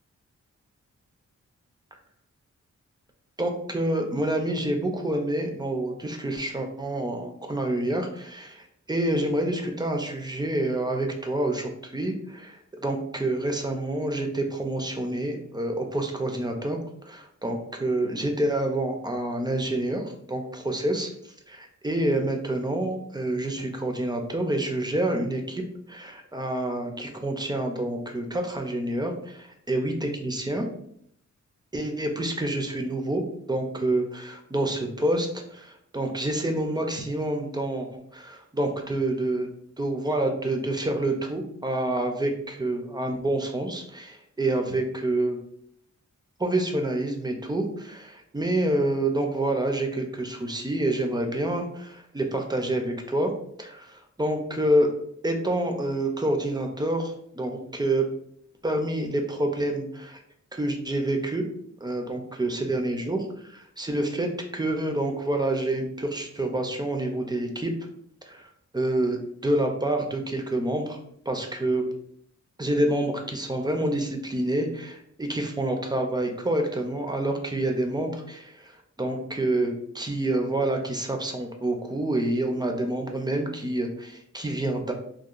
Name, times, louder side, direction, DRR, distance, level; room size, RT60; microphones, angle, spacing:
voice 1, 3.4-16.8 17.0-20.0 20.3-21.1 21.5-30.7 31.7-33.2 33.5-39.5 39.8-45.4 46.4-53.3 53.6-54.9 55.2-58.1 58.6-60.2 60.5-61.4 61.8-67.7 68.3-71.0 71.3-71.8 72.6-84.9, right 1 dB, 15° right, 3 dB, 0.3 m, -28 dB
2.8 x 2.1 x 2.4 m, 0.69 s
wide cardioid pair, 120°, 29 cm